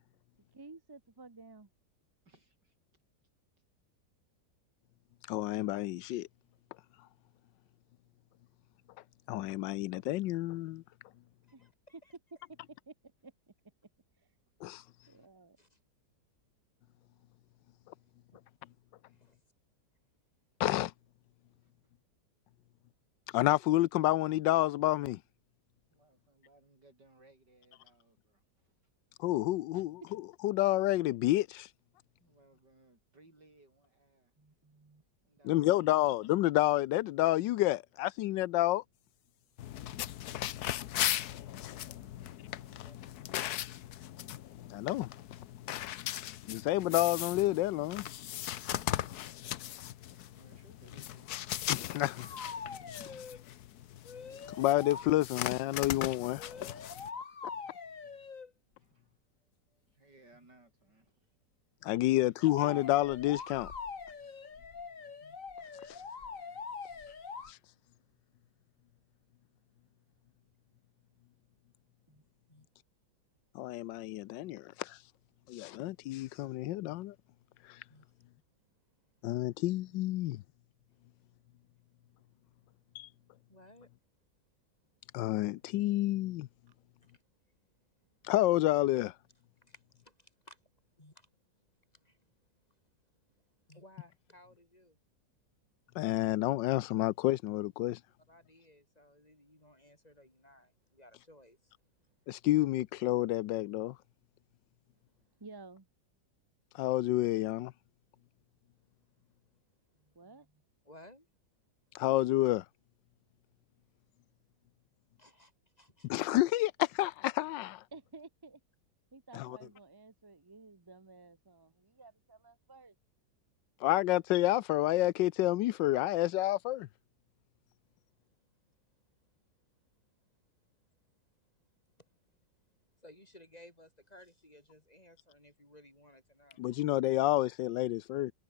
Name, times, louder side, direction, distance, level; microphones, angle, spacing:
voice 1, 0.5-1.7 11.5-11.6 12.9-13.0 13.2-13.3 15.1-15.6 29.7-29.9 34.4-35.0 39.8-40.0 53.0-53.2 72.1-72.2 79.9-80.0 105.4-105.9 110.1-110.6 117.9-118.6 119.1-122.9, right 3 dB, 25° right, 0.5 m, -53 dB
voice 2, 2.3-2.8 21.5-21.9 25.9-28.8 32.2-34.3 35.2-36.2 40.8-43.7 46.6-46.7 50.3-51.3 57.5-57.7 58.8-61.5 61.9-62.4 65.0-65.1, right 2 dB, 70° right, 7.8 m, -65 dB
voice 3, 5.3-6.3 9.3-10.8 14.6-14.8 20.6-20.9 23.3-25.2 29.2-30.0 30.4-31.7 35.5-38.8 44.7-45.1 46.5-48.0 51.7-52.3 54.6-56.5 61.8-63.7 67.5-67.6 73.5-75.0 75.5-77.1 79.2-80.4 82.9-83.1 85.1-86.5 88.3-89.1 96.0-98.0 102.3-103.9 106.8-107.7 111.9-112.6 116.1-117.8 119.3-119.6 123.8-126.9 136.6-138.3, left 16 dB, 85° left, 1.3 m, -29 dB
voice 4, 11.5-12.1 15.0-15.2 15.6-15.8 19.2-19.4 65.2-65.4 72.5-72.7 77.9-78.0 83.5-83.9 87.0-87.2 89.6-90.6 91.0-91.3 91.9-92.2 93.7-95.0 98.3-101.7 110.8-111.3 115.2-115.5 115.8-116.4 133.0-136.6, left 1 dB, 20° left, 4.9 m, -59 dB
turning pages in book, 39.6-57.1, left 12 dB, 65° left, 1.2 m, -38 dB
sound 1, 52.2-53.4 54.0-55.1 56.4-58.5 62.4-67.5, left 5 dB, 45° left, 2.3 m, -44 dB
omnidirectional pair, 1.9 m